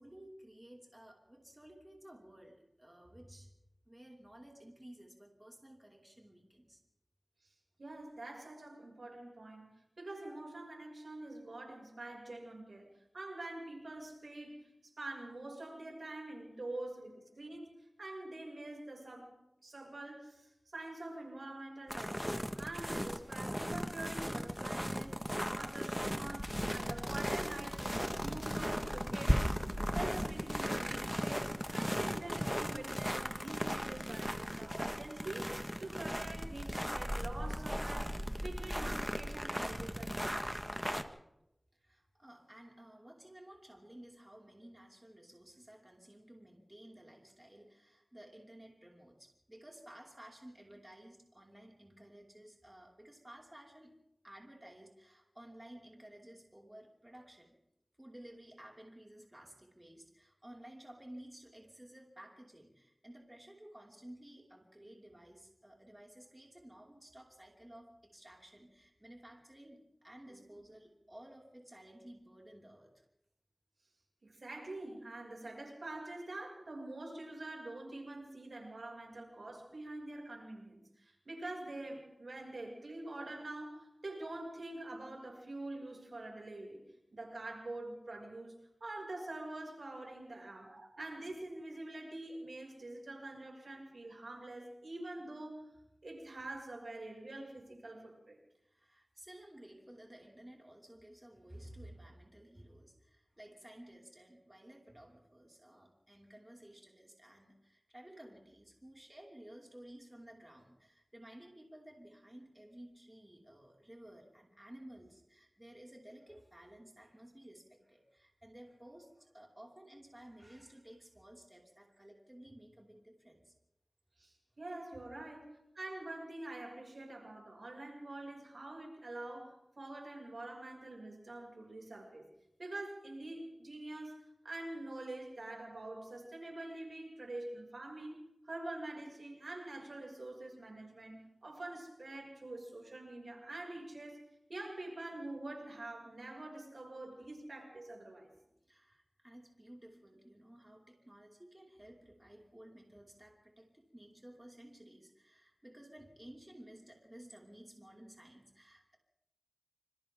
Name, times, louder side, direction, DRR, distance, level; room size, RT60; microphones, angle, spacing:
voice 1, 0.0-3.5 3.9-6.8 34.7-35.4 41.7-53.9 54.2-57.5 58.0-73.0 90.2-90.6 98.5-123.5 124.9-125.1 148.5-159.0, right 1 dB, 20° right, -1 dB, 5.3 m, -55 dB
voice 2, 7.8-17.7 18.0-19.3 19.6-29.5 29.9-40.6 70.3-70.5 74.2-86.8 87.1-88.5 88.8-95.7 96.0-98.4 124.2-132.3 132.6-138.2 138.4-144.2 144.5-148.3, right 2 dB, 85° right, 0 dB, 6.5 m, -46 dB
sound 1, 21.9-41.0, equal, 5° right, 1.7 m, -37 dB
28.0 x 26.5 x 3.8 m, 0.86 s
wide cardioid pair, 60°, 0 cm